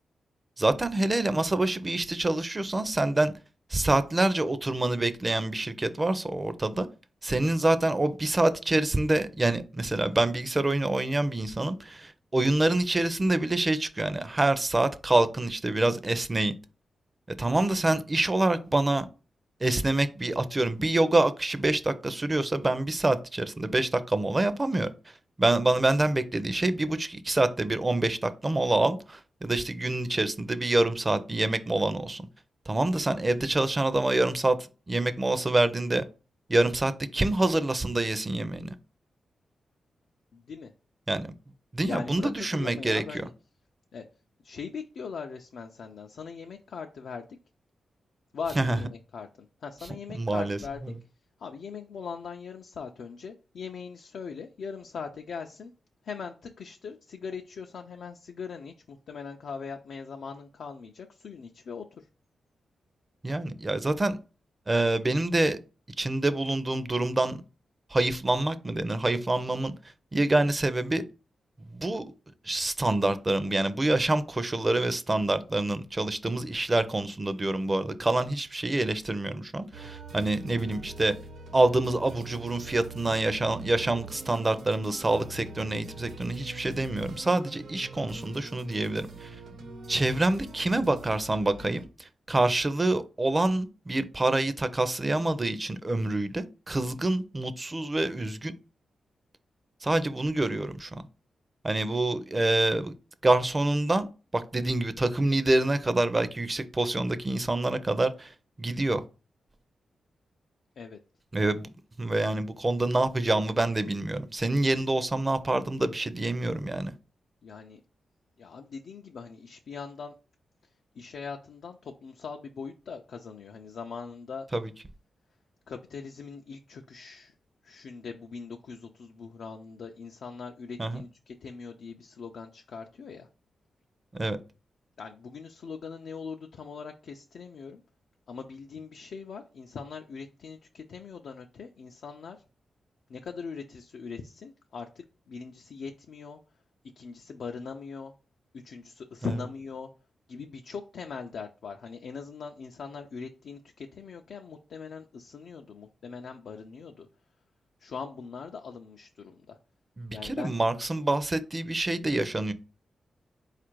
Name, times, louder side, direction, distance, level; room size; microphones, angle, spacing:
voice 1, 0.6-3.3 3.7-6.9 7.2-16.5 17.4-19.1 19.6-24.9 25.4-32.3 32.7-34.6 34.9-36.0 36.5-38.7 41.1-41.3 41.7-43.3 48.6-48.8 50.1-50.6 50.8-50.9 63.2-64.2 64.7-65.6 66.0-67.4 67.9-69.7 70.1-71.0 71.7-72.0 72.4-81.1 81.5-89.3 89.9-98.5 99.8-100.9 101.6-102.9 103.2-104.1 104.3-108.3 108.6-109.0 111.3-111.7 112.0-116.9 124.5-124.7 130.8-131.0 134.1-134.4 149.2-149.4 160.0-162.5, right 2 dB, 25° right, 0.4 m, -26 dB
voice 2, 40.3-40.7 41.8-43.3 43.9-44.1 44.4-47.3 48.3-50.8 51.4-55.7 56.0-62.1 110.8-111.0 117.4-117.8 118.4-120.1 121.0-124.5 125.7-127.3 127.6-133.3 135.0-137.8 138.3-142.4 143.1-146.4 147.0-148.1 148.6-149.9 150.3-157.1 157.8-159.6 160.1-160.5, left 5 dB, 75° left, 0.4 m, -40 dB
sound 1, 79.7-91.9, right 3 dB, 80° right, 0.9 m, -44 dB
4.2 x 2.4 x 4.5 m
cardioid pair, 90°, 0 cm